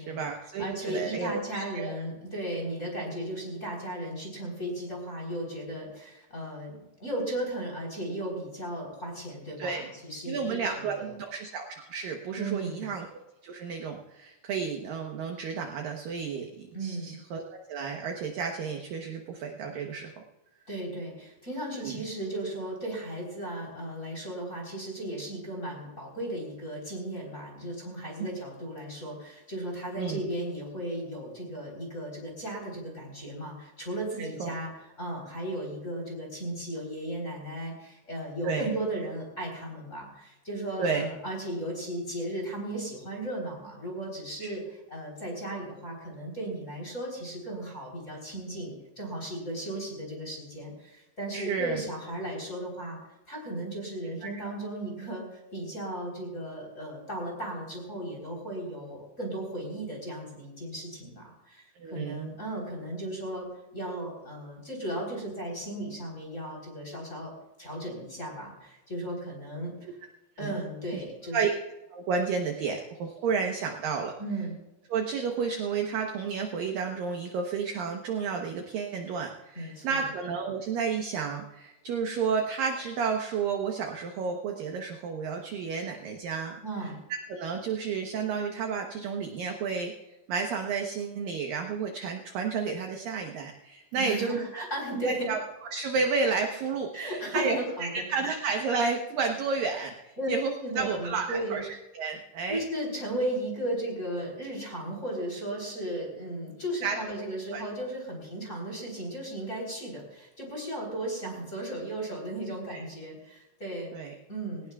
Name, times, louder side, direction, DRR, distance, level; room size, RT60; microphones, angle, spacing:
voice 1, 0.0-2.0 9.6-9.9 10.2-13.1 13.4-20.1 21.8-22.0 28.2-28.3 30.0-30.2 34.2-34.5 38.4-38.7 40.8-41.0 44.4-44.5 51.3-51.8 54.2-54.5 61.8-62.3 70.4-70.5 70.9-71.0 71.3-71.5 71.9-74.1 74.9-86.6 87.3-89.9 90.3-94.4 94.9-95.4 95.7-101.7 101.9-102.6 106.8-107.0 107.5-107.6 112.7-112.8 113.9-114.1, right 5 dB, 75° right, 3 dB, 2.1 m, -31 dB
voice 2, 0.6-11.1 12.4-12.9 16.7-17.2 20.7-53.0 53.3-63.5 63.7-67.3 67.6-69.9 70.4-71.4 74.2-74.6 79.5-80.0 86.6-87.0 94.0-95.3 96.9-98.0 100.2-100.3 100.6-101.6 102.5-113.9 114.3-114.7, right 1 dB, 15° left, -1 dB, 3.4 m, -35 dB
20.5 x 18.5 x 2.4 m, 1.0 s
omnidirectional pair, 5.4 m